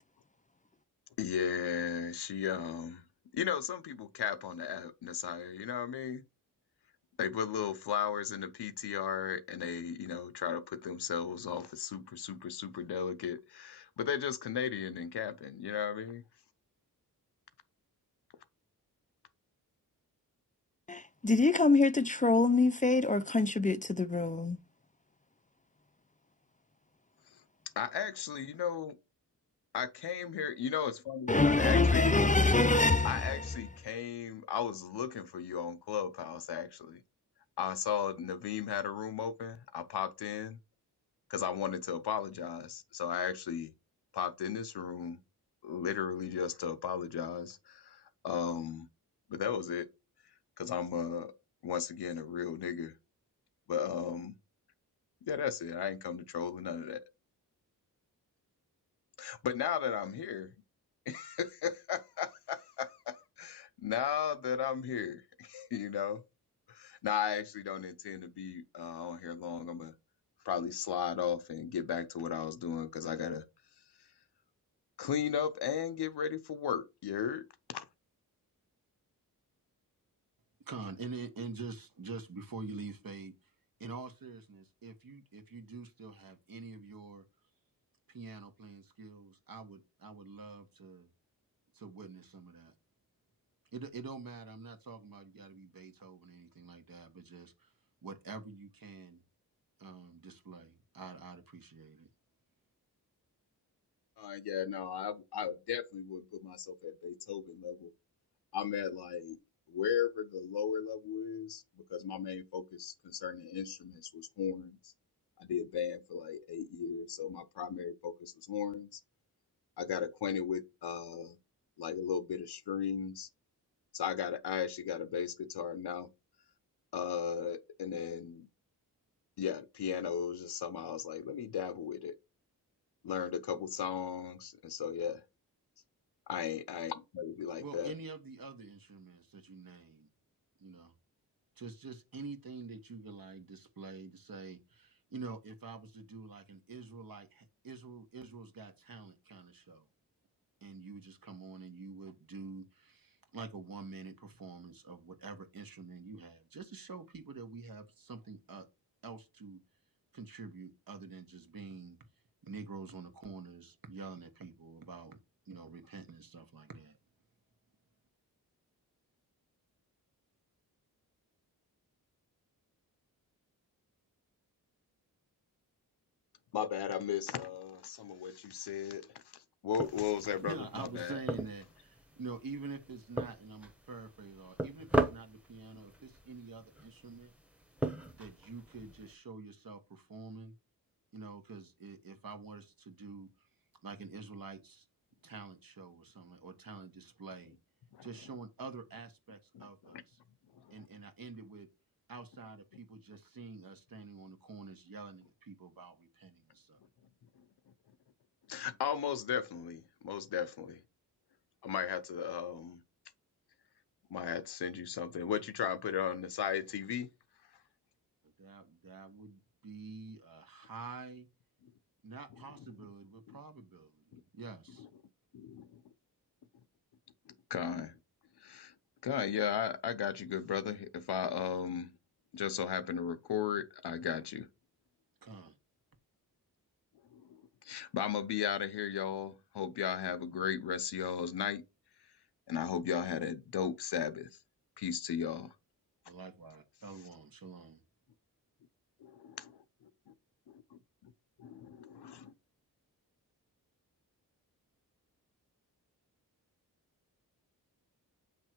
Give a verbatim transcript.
Yeah, she um you know, some people cap on the app, Nasaya, you know what I mean? They put little flowers in the P T R and they, you know, try to put themselves off as super, super, super delicate. But they're just Canadian and capping, you know what I mean? Did you come here to troll me, Fade, or contribute to the room? I actually, you know, I came here, you know, it's funny. I actually I actually came, I was looking for you on Clubhouse actually. I saw Naveem had a room open. I popped in because I wanted to apologize. So I actually popped in this room literally just to apologize. Um, but that was it. Cause I'm uh once again a real nigga. But um yeah, that's it. I ain't come to troll or none of that. But now that I'm here, now that I'm here, you know. Now I actually don't intend to be uh, on here long. I'm gonna probably slide off and get back to what I was doing because I gotta clean up and get ready for work. You heard? Con, and it, and just just before you leave, Fade, in all seriousness, if you if you do still have any of your piano playing skills, I would I would love to to witness some of that. It it don't matter. I'm not talking about you got to be Beethoven or anything like that, but just whatever you can um, display, I'd I'd appreciate it. Uh, yeah, no, I I definitely would put myself at Beethoven level. I'm at like wherever the lower level is because my main focus concerning instruments was horns. I did band for like eight years, so my primary focus was horns. I got acquainted with uh like a little bit of strings, so I got a, I actually got a bass guitar now, uh, and then yeah, piano was just something I was like, let me dabble with it. Learned a couple songs, and so yeah, I ain't I ain't crazy like well, that. Any of the other instruments that you name, you know, just just anything that you could like display to say. You know, if I was to do like an Israelite, Israel, Israel's Got Talent kind of show, and you would just come on and you would do like a one minute performance of whatever instrument you have, just to show people that we have something uh, else to contribute other than just being Negroes on the corners yelling at people about, you know, repenting and stuff like that. My bad, I missed uh, some of what you said. What, what was that, brother? Yeah, I My was bad. saying that, you know, even if it's not, and I'm gonna paraphrase all, even if it's not the piano, if it's any other instrument that you could just show yourself performing, you know, because if I wanted to do like an Israelites talent show or something, or talent display, just showing other aspects of us, and and I ended with outside of people just seeing us standing on the corners yelling at people about repenting and stuff. Oh, most definitely, most definitely. I might have to, um, might have to send you something. What, you try and put it on the side T V? That that would be a high, not possibility, but probability. Yes. God, God, yeah, I, I got you, good brother. If I um just so happen to record, I got you. Con. But I'm gonna be out of here, y'all. Hope y'all have a great rest of y'all's night, and I hope y'all had a dope Sabbath. Peace to y'all. Likewise. Shalom. Shalom.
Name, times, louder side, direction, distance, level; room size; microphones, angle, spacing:
voice 1, 1.2-3.0 3.3-6.2 7.2-16.2 27.8-29.0 29.7-32.2 33.0-37.0 37.6-40.6 41.3-43.7 44.1-45.2 45.6-48.9 49.3-49.9 50.6-51.3 51.6-52.9 53.7-54.3 55.2-57.1 59.2-60.5 61.1-66.2 66.7-69.9 70.4-73.4 75.0-77.4 77.7-77.8 104.2-107.9 108.5-109.4 109.7-114.8 115.4-119.0 119.8-121.4 121.8-123.3 123.9-126.1 126.9-128.5 129.4-132.1 133.0-135.2 136.3-137.9 176.5-179.1 179.6-181.2 197.9-198.1 199.5-200.0 208.5-210.8 211.6-212.8 214.1-217.1 224.1-224.2 224.8-224.9 225.3-225.8 227.5-227.9 228.4-228.7 229.0-231.9 232.3-234.5 237.1-237.4 237.6-241.6 242.5-244.3 244.8-245.5 249.0-249.3 251.4-252.2, left 8 dB, 80° left, 0.8 m, -36 dB
voice 2, 20.9-24.6 31.3-33.6, left 3 dB, 20° left, 0.5 m, -26 dB
voice 3, 80.6-83.3 83.8-87.2 88.1-91.1 91.7-92.7 93.7-97.7 98.0-99.2 99.8-102.1 137.6-140.1 140.6-140.9 141.6-149.9 150.6-158.7 159.0-159.6 160.1-162.0 162.4-165.2 165.5-167.0 180.4-187.3 188.1-190.5 191.1-193.3 193.8-194.9 195.2-197.6 198.0-200.2 200.7-201.7 202.1-206.8 218.2-221.3 222.0-224.9 235.2-235.6 246.1-247.8, right 4 dB, 60° right, 1.5 m, -47 dB
sound 1, 179.8-189.1, right 1 dB, 5° right, 1.1 m, -39 dB
7.9 x 3.4 x 4.5 m
cardioid pair, 60°, 39 cm